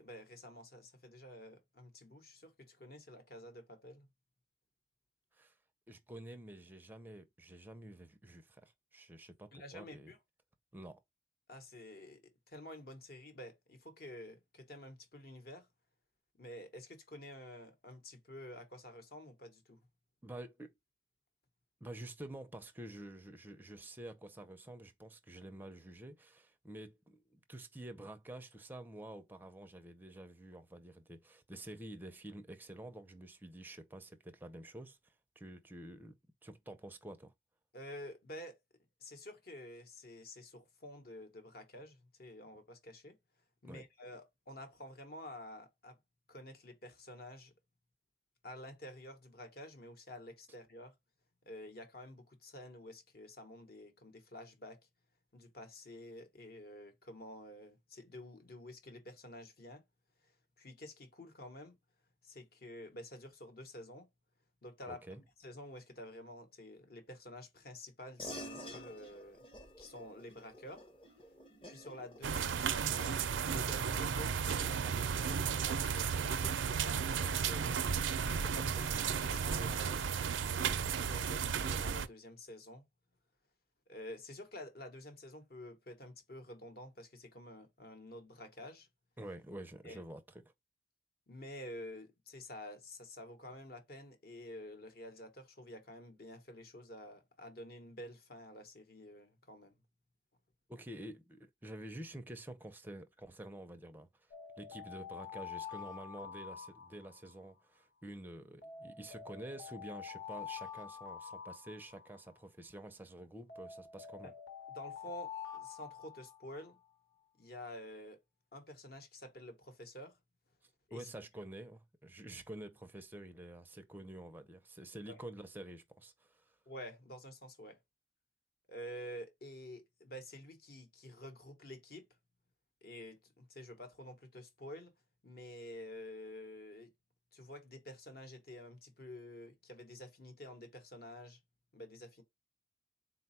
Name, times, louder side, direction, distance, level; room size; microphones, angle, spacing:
voice 1, 0.0-4.1 9.5-10.2 11.5-12.2 12.5-15.7 16.4-19.9 37.7-38.6 39.0-43.2 43.6-46.0 46.3-47.5 48.4-50.9 51.4-54.8 55.3-59.8 60.2-61.8 62.2-64.1 64.6-69.4 69.8-70.9 71.6-73.1 73.5-77.9 78.2-80.1 80.6-82.8 83.9-88.9 89.8-90.0 91.3-99.8 114.2-114.3 114.7-116.8 117.4-118.2 118.5-120.2 120.9-121.1 125.1-125.2 126.7-127.8 128.7-132.0 132.8-134.9 135.2-136.9 137.3-141.4 141.7-142.2, left 1 dB, 50° left, 1.0 m, -50 dB
voice 2, 5.9-10.1 10.7-11.0 20.2-20.7 21.8-36.2 36.4-37.3 43.6-43.9 64.9-65.2 89.2-90.2 100.7-104.3 104.6-114.3 120.9-126.5, right 1 dB, 10° right, 0.4 m, -49 dB
sound 1, 68.2-78.1, equal, 30° left, 0.7 m, -53 dB
sound 2, 72.2-82.1, right 7 dB, 85° right, 0.4 m, -34 dB
sound 3, 104.3-107.5 108.6-112.4 113.5-116.7, left 7 dB, 75° left, 1.2 m, -47 dB
4.0 x 2.2 x 4.1 m
head